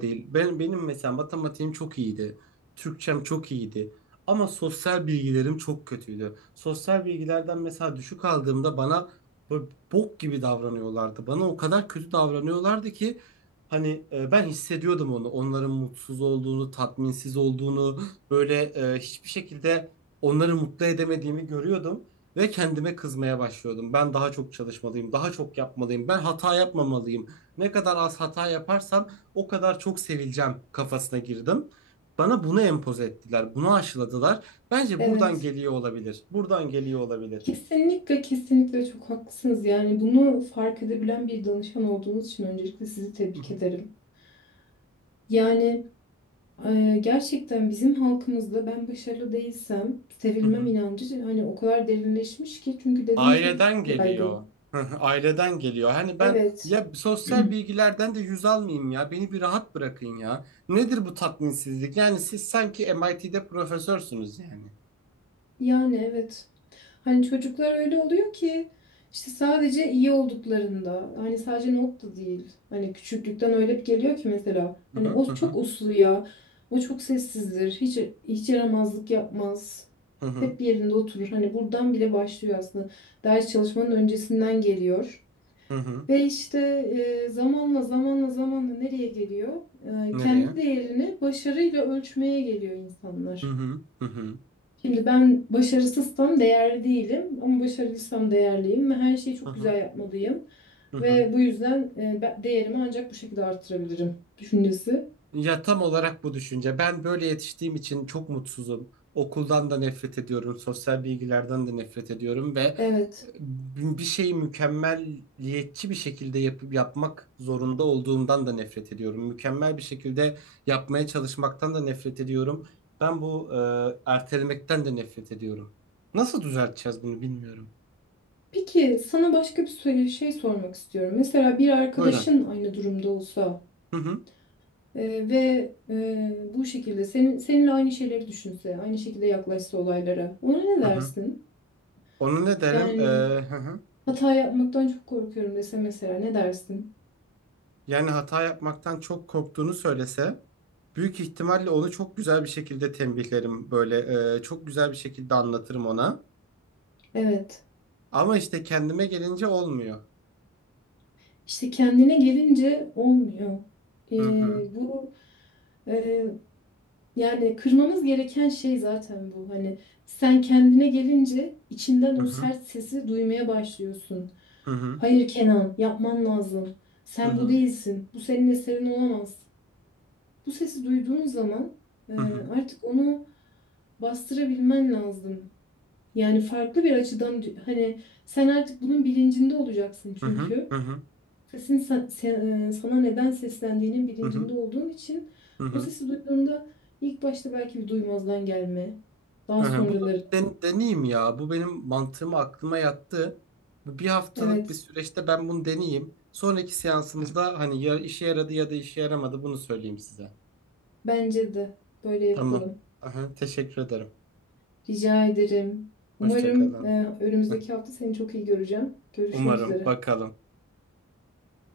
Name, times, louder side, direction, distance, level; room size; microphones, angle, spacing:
voice 1, 0.0-2.3 2.8-3.9 4.3-6.3 6.6-9.0 9.5-9.7 9.9-13.2 13.7-19.8 20.2-22.0 22.4-27.2 27.6-31.6 32.2-37.4 43.4-43.6 50.4-50.7 53.2-54.4 54.7-56.4 56.6-60.4 60.7-64.7 75.0-75.5 80.2-80.5 85.7-86.0 90.1-90.5 93.4-94.4 99.5-99.7 100.9-101.2 105.3-108.8 109.2-112.8 113.4-117.1 117.4-122.7 123.0-125.7 126.1-127.7 132.0-132.2 133.9-134.2 140.9-141.1 142.2-143.8 147.9-150.4 151.0-156.2 158.1-160.0 164.2-164.6 172.2-172.5 174.7-175.0 177.2-177.5 182.2-182.5 190.2-191.0 194.2-194.5 195.6-195.9 199.6-199.9 200.3-203.3 203.9-206.1 206.3-210.3 212.4-212.6 213.0-214.1 216.6-216.8 219.3-220.3, right 5 dB, 65° right, 0.4 m, -26 dB
voice 2, 35.0-35.3 37.7-43.9 45.3-45.8 46.6-53.6 54.0-54.4 56.2-56.5 57.3-57.5 65.6-66.4 66.7-68.6 69.1-76.4 76.7-79.8 80.4-85.2 86.1-93.4 94.8-100.4 101.0-104.1 104.4-105.0 112.8-113.0 128.5-133.6 134.9-141.3 142.7-143.2 144.1-146.9 157.1-157.4 161.5-163.6 164.1-165.1 165.9-166.4 167.2-169.7 170.2-174.3 175.0-176.7 177.1-179.3 180.5-181.7 182.1-183.2 184.0-185.5 186.1-188.0 188.3-190.7 191.5-195.2 195.7-196.6 197.0-199.0 199.5-200.2 204.4-204.6 211.0-211.7 212.0-212.7 214.9-215.9 216.2-218.9 219.2-219.9, left 1 dB, 45° left, 0.5 m, -24 dB
2.5 x 2.5 x 4.1 m
head